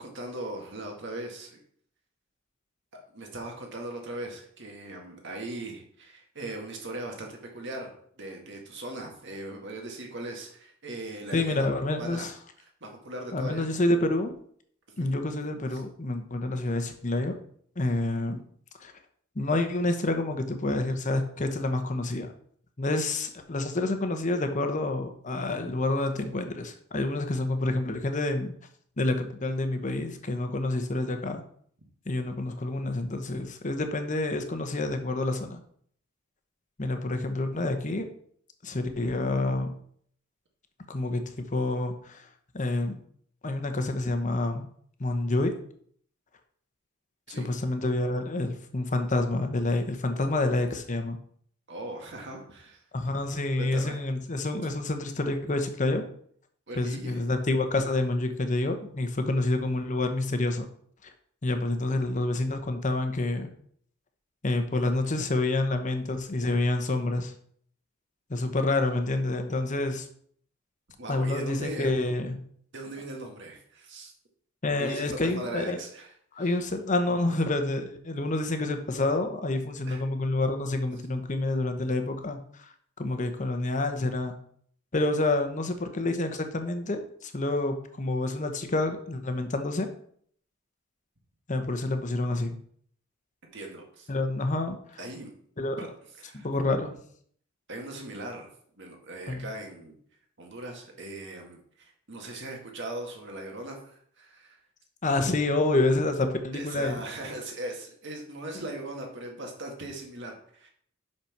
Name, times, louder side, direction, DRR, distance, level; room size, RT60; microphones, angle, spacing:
voice 1, 0.0-1.6 3.1-12.3 12.8-13.7 15.0-15.1 15.7-15.8 37.2-37.4 47.3-47.5 51.7-52.8 53.6-54.0 56.7-57.2 71.0-72.0 72.7-74.1 74.7-76.6 79.9-80.0 93.5-94.1 95.0-95.3 95.8-95.9 96.2-96.5 97.7-98.5 98.8-100.0 100.4-104.6 106.5-110.7, right 1 dB, 55° right, 1 dB, 1.9 m, -39 dB
voice 2, 11.3-12.3 13.3-14.3 15.0-17.4 17.8-18.4 18.8-18.9 19.4-22.3 22.8-28.5 29.0-31.4 32.1-35.6 36.8-38.1 38.6-39.7 40.9-42.3 42.5-43.0 43.4-44.7 45.0-45.5 47.4-51.2 52.9-56.0 56.8-60.6 61.0-61.1 61.4-63.5 64.4-67.3 68.3-70.1 71.1-72.4 74.6-75.8 76.3-82.7 83.0-84.4 84.9-89.9 91.5-92.6 94.1-94.8 95.6-95.8 96.3-97.0 99.3-99.4 105.0-107.0, left 2 dB, 35° left, 6 dB, 0.9 m, -28 dB
5.9 x 5.7 x 5.9 m, 0.62 s
head